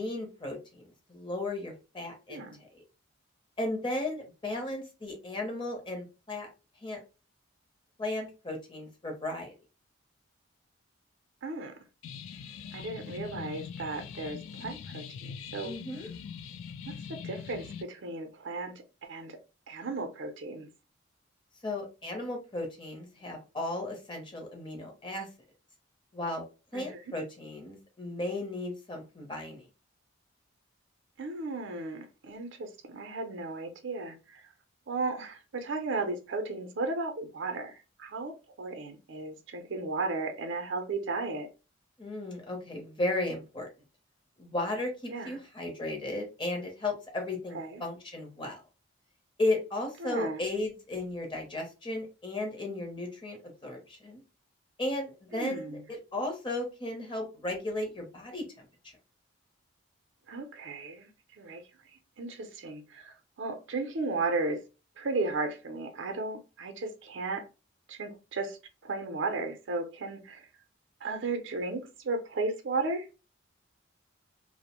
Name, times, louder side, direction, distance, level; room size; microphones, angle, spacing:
voice 1, 0.0-2.8 3.6-6.5 6.8-7.0 8.0-9.5 15.6-16.1 21.6-25.3 26.1-26.4 26.7-29.7 42.0-43.7 44.4-48.6 49.4-54.2 54.8-58.7, left 2 dB, 25° left, 0.6 m, -35 dB
voice 2, 2.3-2.6 11.4-11.7 12.7-15.2 15.5-15.7 16.8-18.8 19.1-19.4 19.7-20.7 26.7-27.0 31.2-34.4 34.9-41.5 45.1-45.4 47.5-47.8 50.0-50.4 55.3-55.8 60.3-61.6 62.2-64.6 65.0-67.4 67.9-70.5 71.0-73.1, right 3 dB, 60° right, 0.5 m, -35 dB
sound 1, 12.0-17.8, left 7 dB, 75° left, 0.3 m, -42 dB
2.5 x 2.0 x 2.8 m
head